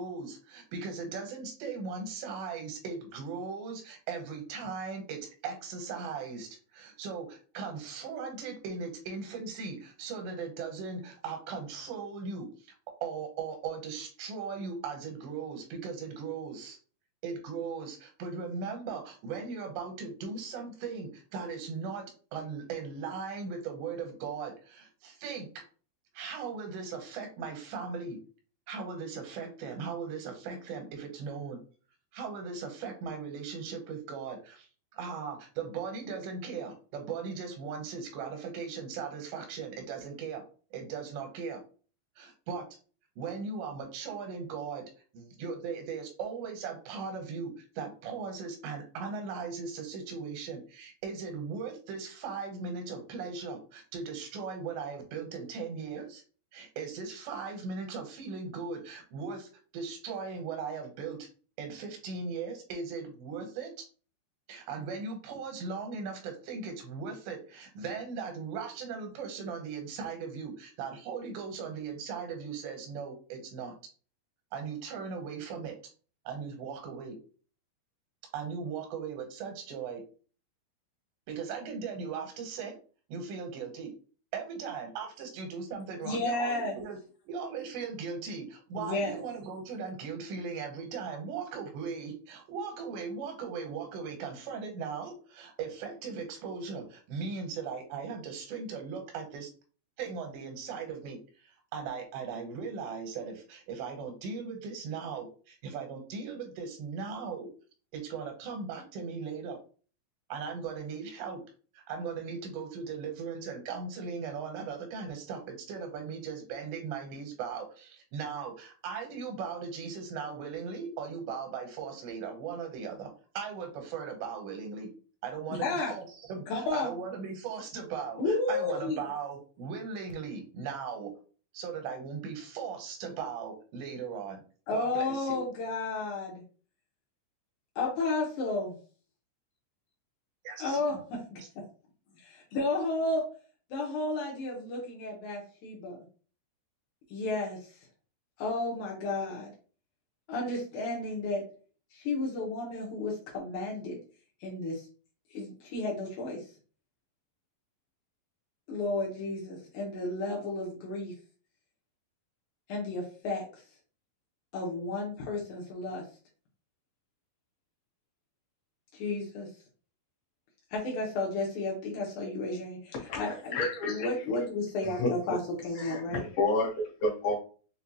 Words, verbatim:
because it doesn't stay one size. It grows every time it's exercised. So confront it in its infancy so that it doesn't uh, control you or, or, or destroy you as it grows, because it grows. It grows. But remember, when you're about to do something that is not in line with the word of God, think, how will this affect my family? How will this affect them? How will this affect them if it's known? How will this affect my relationship with God? Ah, the body doesn't care. The body just wants its gratification, satisfaction. It doesn't care. It does not care. But when you are matured in God, you're, there, there's always that part of you that pauses and analyzes the situation. Is it worth this five minutes of pleasure to destroy what I have built in ten years? Is this five minutes of feeling good worth destroying what I have built in fifteen years? Is it worth it? And when you pause long enough to think it's worth it, then that rational person on the inside of you, that Holy Ghost on the inside of you says, no, it's not. And you turn away from it and you walk away. And you walk away with such joy. Because I can tell you, after sin, you feel guilty. Every time, after you do something wrong, you always Yes. feel, you always feel guilty. Why do you Yes. want to go through that guilt feeling every time? Walk away, walk away, walk away, walk away. Confront it now. Effective exposure means that I, I have the strength to look at this thing on the inside of me. And I and I realize that if if I don't deal with this now, if I don't deal with this now, it's going to come back to me later. And I'm going to need help. I'm going to need to go through deliverance and counseling and all that other kind of stuff instead of me just bending my knees bow. Now, either you bow to Jesus now willingly or you bow by force later, one or the other. I would prefer to bow willingly. I don't want to be Ha! forced to, Come I on. don't want to be forced to bow. I want to Woo! bow willingly now so that I won't be forced to bow later on. God bless you. Oh, God. Apostle. Yes. Oh, my God. The whole, the whole idea of looking at Bathsheba. Yes. Oh, my God. Understanding that she was a woman who was commanded in this. She had no choice. Lord Jesus, and the level of grief and the effects of one person's lust. Jesus. I think I saw Jesse. I think I saw you raise your hand. I, I, what, what did we say after Apostle came in, right? Good morning. Good morning.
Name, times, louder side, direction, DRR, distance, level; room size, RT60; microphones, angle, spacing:
voice 1, 0.0-12.7 13.0-16.8 17.2-22.1 22.3-25.5 26.1-28.2 28.7-31.6 32.1-34.7 34.9-40.4 40.7-41.6 42.2-42.7 43.2-44.8 45.1-56.2 56.5-61.3 61.6-63.8 64.5-73.8 74.5-75.8 76.3-77.2 78.3-80.0 81.3-82.8 83.1-83.9 84.3-87.0 87.3-99.5 100.0-107.5 107.9-109.6 110.3-111.4 111.7-123.1 123.3-124.9 125.2-131.1 131.5-134.4 134.7-135.4 140.4-141.0 141.4-141.5, right 5 dB, 85° right, 3 dB, 3.1 m, -38 dB
voice 2, 86.0-86.7 88.7-89.2 125.5-125.9 126.5-126.9 128.2-129.0 134.7-136.4 137.7-138.8 140.6-141.4 142.2-143.2 143.7-146.0 147.1-147.7 148.4-149.5 150.3-151.5 151.9-154.0 154.4-154.9 155.3-156.4 158.7-161.1 162.7-163.5 164.5-166.0 168.9-169.5 170.7-176.3, left 2 dB, 85° left, -3 dB, 1.7 m, -32 dB
voice 3, 173.5-174.1 174.8-175.1 175.8-177.3, left 2 dB, 70° left, -2 dB, 2.9 m, -30 dB
6.6 x 2.2 x 2.8 m, 0.38 s
omnidirectional pair, 4.8 m